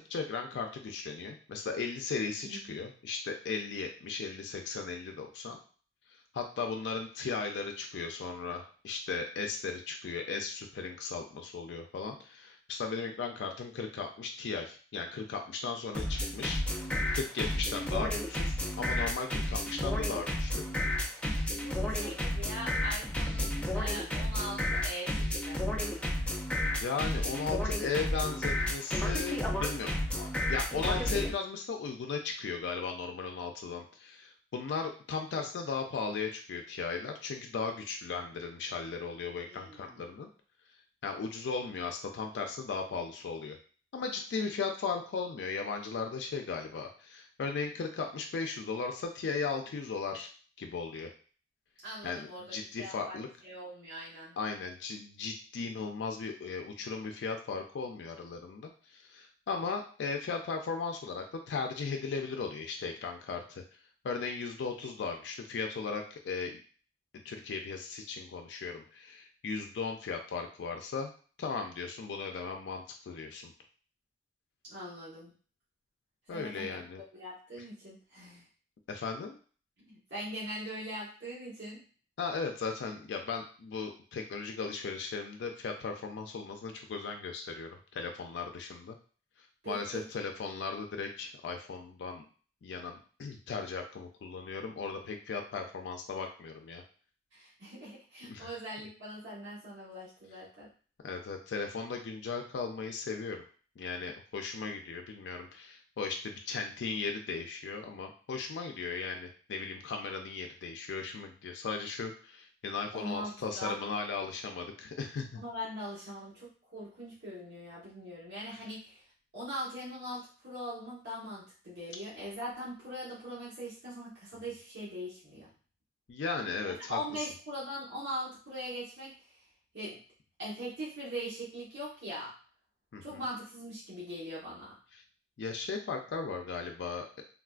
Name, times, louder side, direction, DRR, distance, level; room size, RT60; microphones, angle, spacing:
voice 1, 0.1-5.6 6.1-16.6 17.1-20.6 26.8-29.9 30.1-40.3 41.0-43.6 43.9-50.3 50.6-51.1 52.0-53.3 54.4-63.6 64.0-66.6 67.2-71.1 71.4-73.5 76.3-77.0 78.9-79.4 82.2-89.0 89.7-92.2 92.6-96.8 98.3-98.6 101.0-103.4 103.8-115.4 126.1-127.3 132.9-133.2 135.4-137.2, left 5 dB, 80° left, 3 dB, 0.3 m, -37 dB
sound 1, 15.9-31.3, left 1 dB, 5° left, 0.3 m, -32 dB
voice 2, 21.5-25.6 39.5-40.0 51.8-53.2 53.4-54.4 74.7-75.3 76.3-78.5 79.8-81.8 89.6-90.0 97.3-100.7 112.9-113.8 115.3-119.0 119.3-125.5 126.6-129.1 129.7-130.0 130.4-132.3 133.0-134.7, equal, 80° right, -8 dB, 1.2 m, -41 dB
3.6 x 2.3 x 2.4 m, 0.40 s
head